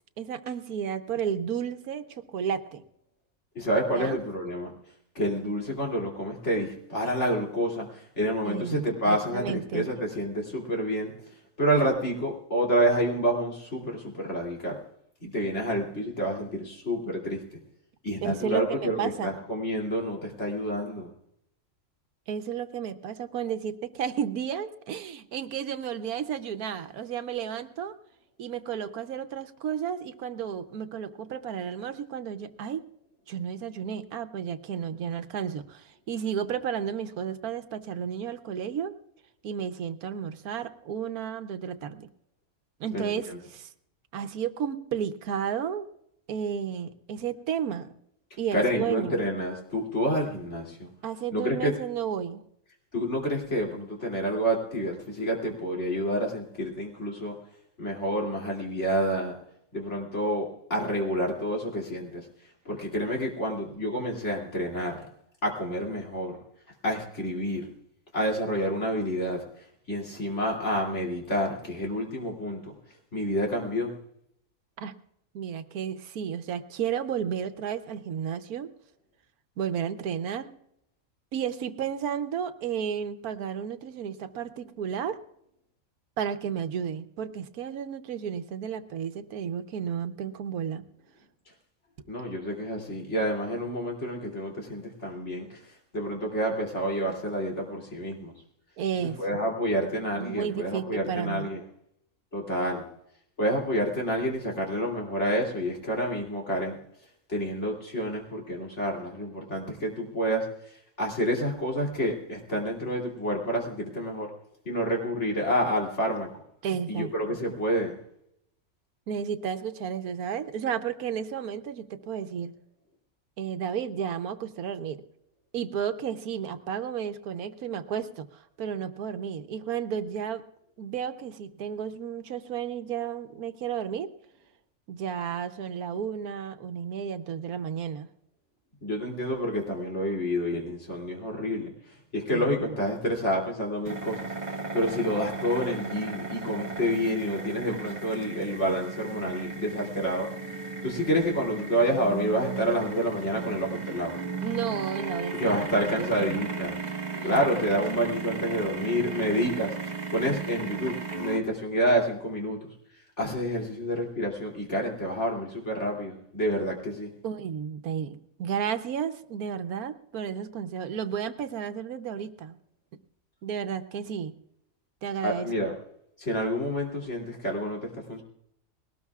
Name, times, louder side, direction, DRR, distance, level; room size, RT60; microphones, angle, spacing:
voice 1, 0.2-2.8 3.9-4.2 8.4-9.9 18.2-19.3 22.3-27.9 28.4-32.8 33.3-38.9 39.4-42.1 42.8-43.7 44.1-45.9 46.3-47.9 48.4-49.2 51.0-52.4 74.8-74.9 75.3-78.7 79.6-80.5 81.3-85.2 86.2-90.8 98.8-99.2 100.1-101.5 116.6-117.4 119.1-122.5 123.4-125.0 125.5-128.3 128.6-130.4 130.8-134.1 134.9-138.1 142.3-142.8 154.4-156.4 157.1-157.4 167.2-172.6 173.4-174.3 175.0-175.5, right 8 dB, 90° right, 9 dB, 1.3 m, -32 dB
voice 2, 3.5-4.7 5.1-11.1 11.6-14.8 15.2-17.4 18.0-21.1 42.9-43.4 48.5-50.9 51.3-51.7 52.9-57.4 57.8-59.3 59.7-62.2 62.6-65.0 65.4-66.4 66.8-67.7 68.1-69.4 69.9-72.7 73.1-73.9 92.1-95.6 95.9-98.3 98.9-101.6 102.3-102.8 103.4-106.8 107.3-110.5 111.0-114.3 114.6-116.3 116.9-118.0 138.8-141.7 142.1-150.3 150.8-154.2 155.3-156.8 157.2-159.7 160.1-162.7 163.2-167.1 175.2-175.7 176.2-178.2, equal, 50° left, -2 dB, 3.1 m, -28 dB
sound 1, 143.9-161.4, right 4 dB, 30° right, 1.7 m, -35 dB
21.0 x 18.5 x 2.4 m, 0.73 s
omnidirectional pair, 1.5 m